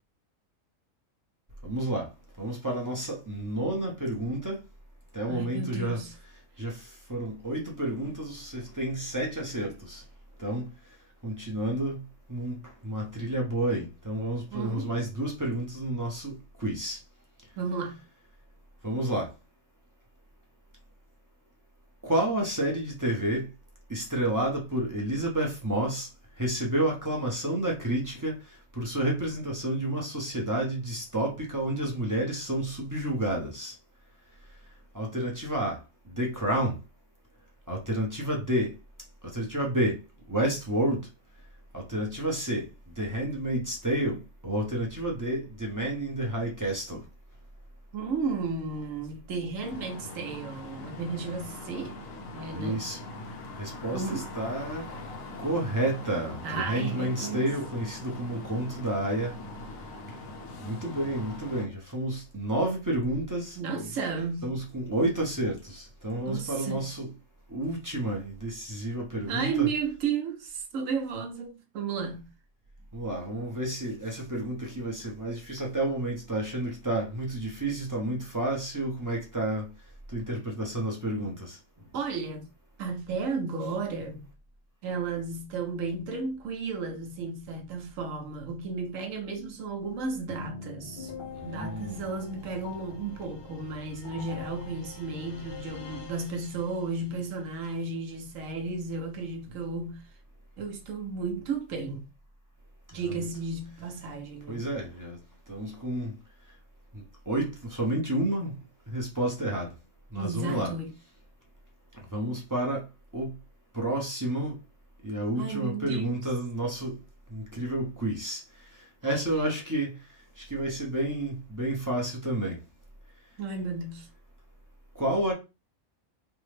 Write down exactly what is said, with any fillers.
Vamos lá. Vamos para a nossa nona pergunta. Até o Ai, momento já, já foram oito perguntas, você tem sete acertos. Então, continuando uma trilha boa aí. Então, vamos para uhum. mais duas perguntas no nosso quiz. Vamos lá. Vamos lá. Qual a série de T V, estrelada por Elizabeth Moss, recebeu a aclamação da crítica por sua representação de uma sociedade distópica onde as mulheres são subjugadas? Alternativa A, The Crown. Alternativa D, alternativa B, Westworld. Alternativa C, The Handmaid's Tale. Ou alternativa D, The Man in the High Castle. Hum, The Handmaid's Tale. Alternativa C. É, né? Isso. A resposta hum. está correta. Ai, The Handmaid's Tale, conhecido como o Conto da Aia. Muito bem, muito bem. Já fomos nove perguntas. Nossa! Estamos com oito acertos. Então vamos Nossa. para a nossa última e decisiva pergunta. Ai, meu Deus! Tô nervosa. Vamos lá. Vamos lá, vamos ver se essa pergunta aqui vai ser mais difícil. Até o momento, tá achando que tá muito difícil, tá muito fácil? Como é que tá a tua interpretação das perguntas? Olha, até agora elas estão bem tranquilas, assim, de certa forma. O que me pega mesmo são algumas datas. Datas, elas me pegam um, um pouco, mas no geral, o conhecimento de algum, das pessoas, de personagens, de séries, eu acredito que eu, eu estou muito bem. Diga-se de passagem. Pois é, já estamos com oito, somente uma resposta errada. Mas Exato. vamos lá. Vamos para o próximo e a última Ai, pergunta Deus. do nosso incrível quiz. Essa eu acho que, acho que vai ser bem, bem fácil também. Ai, meu Deus. Qual a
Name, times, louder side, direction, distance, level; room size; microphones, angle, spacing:
voice 1, 1.6-2.1 2.4-4.6 5.1-6.0 6.6-10.0 10.4-10.7 11.2-12.0 12.3-17.0 18.8-19.3 22.0-23.5 23.9-26.1 26.4-28.4 28.7-33.7 34.9-36.8 37.7-38.8 39.2-41.1 41.7-42.7 43.0-47.0 52.5-53.0 53.6-54.9 55.4-59.3 60.6-63.9 64.4-67.1 67.5-69.7 72.9-79.7 80.1-81.6 91.3-92.0 103.0-103.3 104.5-105.2 105.5-106.1 106.9-108.5 108.9-109.7 110.1-110.7 112.1-112.8 113.1-113.3 113.7-114.6 115.0-117.0 117.3-118.4 119.0-119.9 120.4-122.6 124.9-125.3, right 1 dB, 20° right, 0.5 m, -30 dB
voice 2, 5.3-6.1 14.5-15.0 17.6-18.0 47.9-52.0 52.3-52.9 53.9-54.3 56.4-57.5 58.3-58.5 63.6-64.6 66.3-66.9 69.3-72.3 81.9-82.5 82.8-84.3 84.8-91.1 91.5-100.0 100.6-102.0 102.9-104.7 110.1-110.9 115.4-116.2 119.1-119.2 123.4-124.1, right 4 dB, 70° right, 1.0 m, -33 dB
sound 1, 49.6-61.7, left 2 dB, 70° left, 1.1 m, -42 dB
sound 2, 90.3-97.1, left 5 dB, 50° left, 0.6 m, -44 dB
3.3 x 2.0 x 3.2 m
omnidirectional pair, 1.5 m